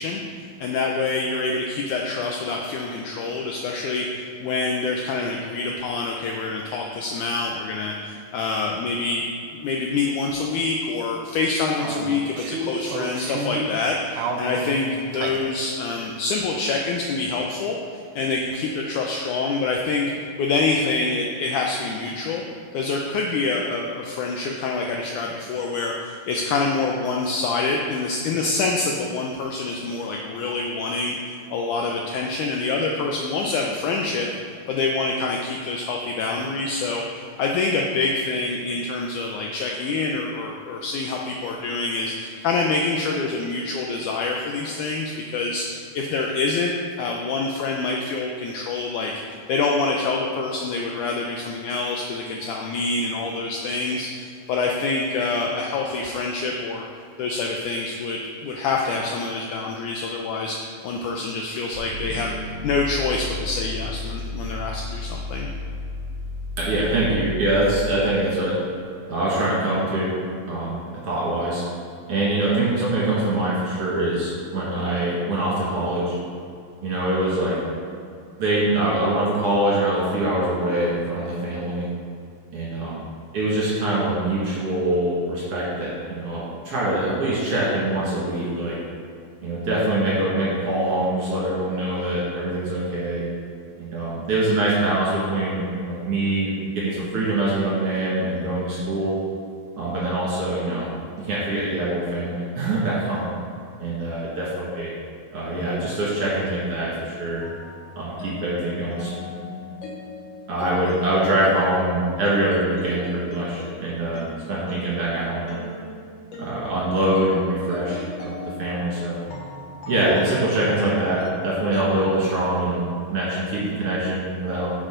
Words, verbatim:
And that way you're able to keep that trust without feeling controlled, especially when there's kind of an agreed upon, okay, we're going to talk this amount, we're going to uh, maybe maybe meet once a week or FaceTime once a week if it's a close friend, stuff like that. And I think those um, simple check-ins can be helpful and they can keep the trust strong, but I think with anything, it, it has to be mutual. Because there could be a, a, a friendship, kind of like I described before, where it's kind of more one-sided in, this, in the sense that the one person is more like really wanting a lot of attention, and the other person wants to have a friendship, but they want to kind of keep those healthy boundaries. So I think a big thing in terms of like checking in or, or, or seeing how people are doing is kind of making sure there's a mutual desire for these things, because if there isn't, uh, one friend might feel controlled, like they don't want to tell the person, they would rather do something else because it can sound mean and all those things. But I think uh, a healthy friendship or those type of things would, would have to have some of those boundaries, otherwise one person just feels like they have no choice but to say yes when, when they're asked to do something. Yeah, thank you. Yeah, that's, I think that's what I was trying to come to um, thought-wise. And, you know, I think something that comes to mind for sure is when I went off to college, you know, it was like, They, uh, I went to college and I was a few hours away from the family, and um, it was just kind of a mutual respect that, you know, try to at least check in once a week, like, you know, definitely make a, make a call home, just let everyone know that everything's okay. You know, there was a nice balance between, you know, me getting some freedom as a young man and going to school, um, but then also, you know, you can't forget you have your family back home, and uh, definitely, uh, yeah, just those check-ins like that for sure. Keep everything going. I would I would drive home every other weekend pretty much, and uh, spend the weekend back at home, uh, unload and refresh the family. So yeah, simple check-ins like that definitely help build a strong connection, keep the connection without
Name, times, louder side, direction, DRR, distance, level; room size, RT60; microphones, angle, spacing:
voice 1, 0.0-9.2 9.5-17.8 18.2-20.1 20.4-22.4 22.7-34.3 34.7-56.8 57.2-62.3 62.6-65.5, left 3 dB, 85° left, 0 dB, 1.7 m, -26 dB
sound 1, 9.9-10.0 10.3-10.4 11.8-13.8 14.2-15.5, right 3 dB, 75° right, 2.0 m, -30 dB
sound 2, 61.7-67.9, left 2 dB, 40° left, 2.6 m, -32 dB
voice 2, 66.6-68.5 69.1-70.2 70.5-70.8 71.0-71.6 72.1-76.2 76.8-77.6 78.4-81.8 82.5-83.0 83.3-88.8 89.4-93.3 93.8-99.2 99.8-100.9 101.2-103.3 103.8-104.9 105.3-107.4 108.0-109.4 110.5-114.2 114.5-115.6 116.4-119.1 119.9-122.9 123.1-124.7, right 1 dB, 45° right, -7 dB, 2.4 m, -24 dB
sound 3, 107.4-122.0, left 1 dB, 60° left, 1.7 m, -38 dB
9.6 x 6.4 x 3.8 m, 2.5 s
omnidirectional pair, 4.2 m